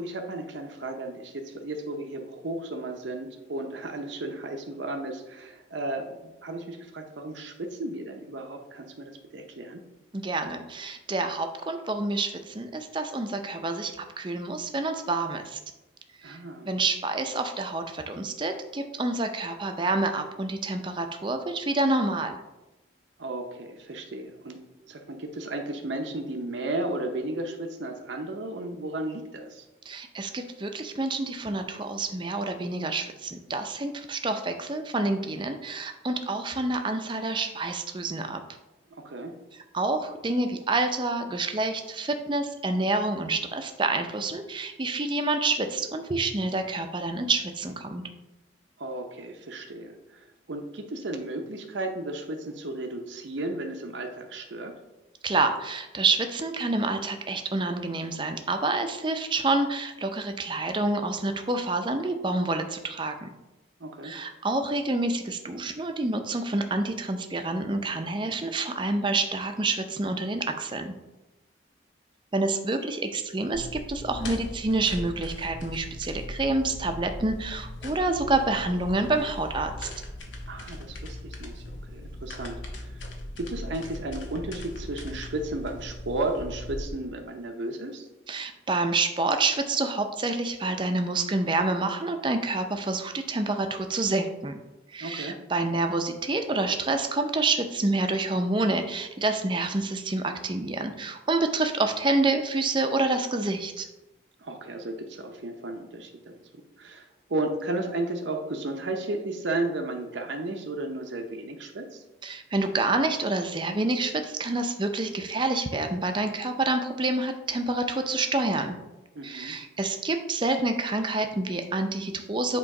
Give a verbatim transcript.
Ich habe mal 'ne kleine Frage an dich. Jetzt jetzt, wo wir hier im Hochsommer sind und alles schön heiß und warm ist, äh, habe ich mich gefragt, warum schwitzen wir denn überhaupt? Kannst du mir das bitte erklären? Gerne. Der Hauptgrund, warum wir schwitzen, ist, dass unser Körper sich abkühlen muss, wenn uns warm ist. Ah, Wenn Schweiß auf der Haut verdunstet, gibt unser Körper Wärme ab und die Temperatur wird wieder normal. okay, verstehe. Und sag mal, gibt es eigentlich Menschen, die mehr oder weniger schwitzen als andere und woran liegt das? Es gibt wirklich Menschen, die von Natur aus mehr oder weniger schwitzen. Das hängt vom Stoffwechsel, von den Genen und auch von der Anzahl der Schweißdrüsen ab. Okay. Auch Dinge wie Alter, Geschlecht, Fitness, Ernährung und Stress beeinflussen, wie viel jemand schwitzt und wie schnell der Körper dann ins Schwitzen kommt. Okay, verstehe. Und gibt es denn Möglichkeiten, das Schwitzen zu reduzieren, wenn es im Alltag stört? Klar, das Schwitzen kann im Alltag echt unangenehm sein, aber es hilft schon, lockere Kleidung aus Naturfasern wie Baumwolle zu tragen. Okay. Auch regelmäßiges Duschen und die Nutzung von Antitranspiranten kann helfen, vor allem bei starkem Schwitzen unter den Achseln. Wenn es wirklich extrem ist, gibt es auch medizinische Möglichkeiten wie spezielle Cremes, Tabletten oder sogar Behandlungen beim Hautarzt. Ah, das wusste ich nicht. Okay, interessant. Gibt es eigentlich einen Unterschied zwischen Schwitzen beim Sport und Schwitzen, wenn man nervös ist? Beim Sport schwitzt du hauptsächlich, weil deine Muskeln Wärme machen und dein Körper versucht, die Temperatur zu senken. Okay. Bei Nervosität oder Stress kommt das Schwitzen mehr durch Hormone, die das Nervensystem aktivieren und betrifft oft Hände, Füße oder das Gesicht. Okay, also gibt es auf jeden Fall einen Unterschied dazu. Und kann es eigentlich auch gesundheitsschädlich sein, wenn man gar nicht oder nur sehr wenig schwitzt? Wenn du gar nicht oder sehr wenig schwitzt, kann das wirklich gefährlich werden, weil dein Körper dann Probleme hat, Temperatur zu steuern. Mhm. Es gibt seltene Krankheiten wie Antihydrose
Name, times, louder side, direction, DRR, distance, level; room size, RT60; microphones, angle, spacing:
voice 1, 0.0-9.8 16.2-16.7 23.2-24.6 24.9-29.6 39.0-39.3 48.8-54.7 63.8-64.1 80.5-83.0 83.4-88.1 95.0-95.4 104.4-106.4 106.8-112.0 119.1-119.5, right 2 dB, 80° right, 4 dB, 0.7 m, -34 dB
voice 2, 10.1-15.6 16.2-16.4 16.7-22.4 29.9-38.4 39.7-48.0 55.2-63.3 64.0-70.9 72.3-79.9 88.3-94.6 94.9-103.9 112.2-118.8 119.2-122.6, right 2 dB, 25° right, 6 dB, 0.5 m, -28 dB
sound 1, 73.5-86.9, left 1 dB, 85° left, 0.9 m, -39 dB
7.8 x 3.0 x 4.8 m, 1.0 s
head